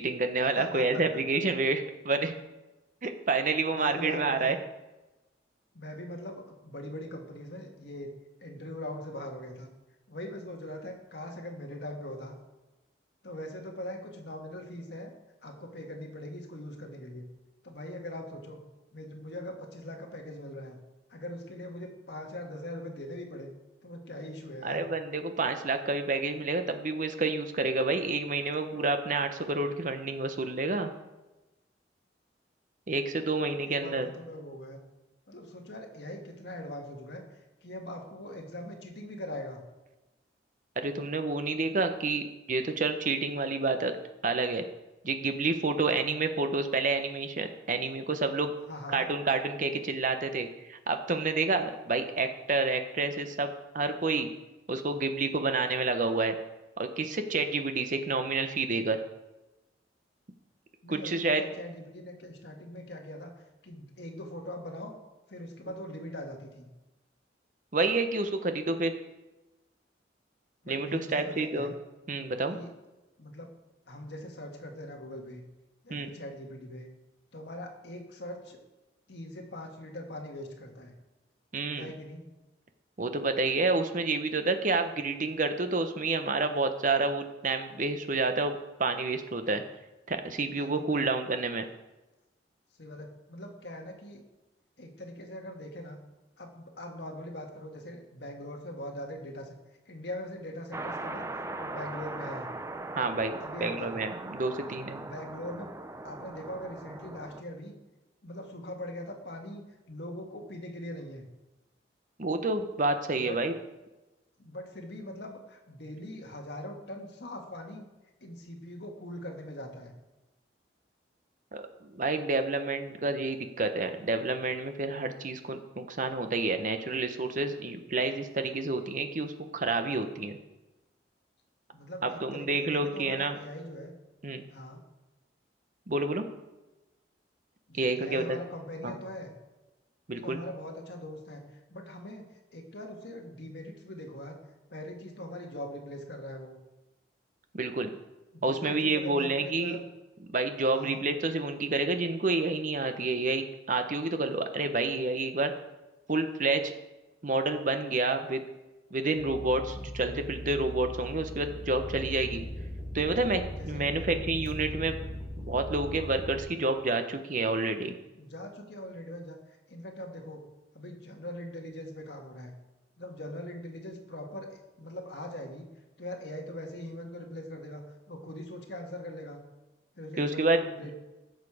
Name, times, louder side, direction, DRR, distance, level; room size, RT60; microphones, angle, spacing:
voice 1, 0.0-2.3 3.0-4.5 24.6-30.9 32.9-34.1 40.8-44.0 44.2-44.6 45.0-48.5 48.9-54.3 54.7-56.4 56.8-59.0 60.9-61.4 67.7-68.9 70.7-71.7 72.1-72.6 75.9-76.1 81.5-81.9 83.0-89.6 90.1-91.7 103.0-105.0 112.2-113.5 121.5-130.4 132.0-133.4 134.2-134.4 135.9-136.2 137.7-138.4 138.8-139.0 140.1-140.4 147.5-147.9 148.4-149.8 150.3-155.5 156.1-156.7 157.2-158.4 158.9-162.4 162.9-165.0 165.4-167.9 180.2-180.6, right 3 dB, 45° right, 8 dB, 0.9 m, -29 dB
voice 2, 0.5-1.0 3.7-4.6 5.7-8.1 8.4-9.7 10.1-12.3 13.2-15.1 15.4-17.3 17.6-18.6 18.9-20.8 21.1-23.5 23.8-24.9 28.7-28.8 33.4-34.8 35.3-39.6 48.7-49.1 60.8-63.3 63.6-65.0 65.3-66.7 70.6-71.7 72.5-72.7 73.2-73.5 73.9-75.4 75.8-76.9 77.3-78.6 79.1-80.9 81.7-82.2 90.6-91.1 92.8-94.2 94.8-96.0 96.4-99.5 99.9-101.3 101.6-102.5 103.4-104.0 105.0-105.7 106.0-107.8 108.2-111.3 113.2-113.4 114.4-117.9 118.2-119.9 127.7-127.8 131.7-133.9 134.5-134.8 137.7-139.3 140.1-141.4 141.7-142.3 142.5-144.4 144.7-146.6 148.3-149.9 150.7-151.0 163.6-164.3 168.1-169.4 169.7-170.4 170.7-172.5 173.0-175.7 176.0-177.8 178.1-179.4 180.0-180.9, left 1 dB, 65° left, 2 dB, 1.8 m, -41 dB
sound 1, 100.7-107.4, right 2 dB, 15° right, 0.5 m, -40 dB
sound 2, 159.2-166.4, left 1 dB, 15° left, 3.6 m, -39 dB
15.5 x 6.7 x 4.9 m, 1.1 s
head